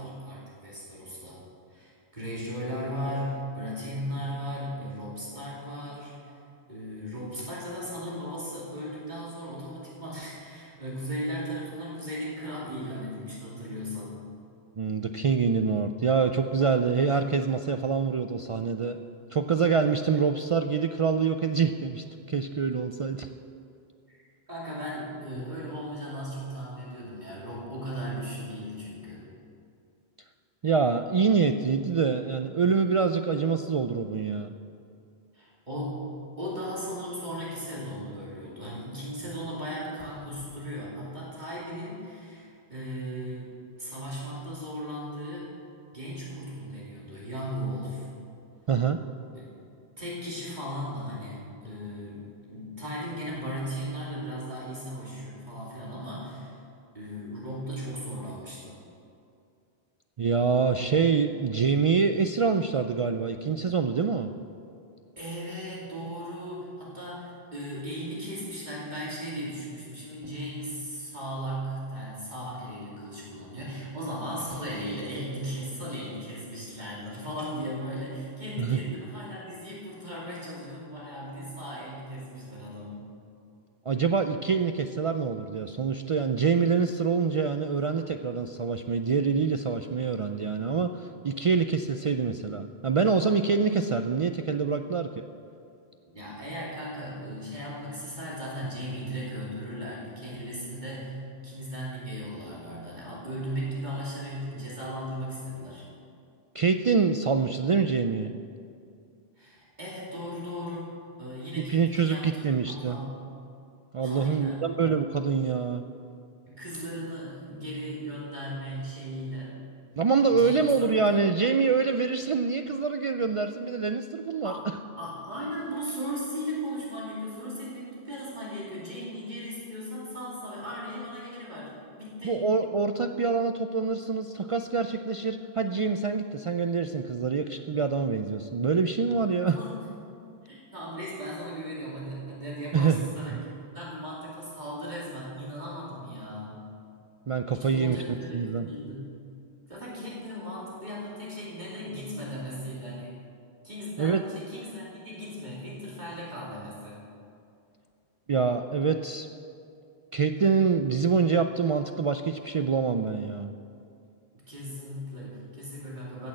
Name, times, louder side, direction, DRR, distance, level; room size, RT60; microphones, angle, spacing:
voice 1, 0.0-1.4 1.7-6.4 6.7-14.1 24.1-29.3 35.3-36.0 36.4-45.5 45.9-48.1 49.3-49.5 50.0-56.6 56.9-58.8 65.2-83.0 96.1-105.8 109.4-110.9 111.2-113.2 114.0-114.6 116.5-119.5 120.3-120.7 124.4-124.6 125.0-131.7 132.0-132.4 139.4-139.8 140.4-146.6 147.5-149.1 149.7-153.1 153.6-157.0 164.3-166.3, equal, 45° right, -7 dB, 2.8 m, -37 dB
voice 2, 14.8-19.0 19.3-23.3 30.6-34.5 48.7-49.0 60.2-64.3 78.6-78.8 83.9-95.2 106.5-108.3 111.6-113.0 113.9-115.8 120.0-124.5 132.2-139.6 142.7-143.5 147.3-148.0 148.3-148.7 154.0-154.2 158.3-159.3 160.1-163.5, right 5 dB, 60° right, 7 dB, 0.3 m, -25 dB
16.0 x 6.4 x 7.6 m, 2.5 s
omnidirectional pair, 1.1 m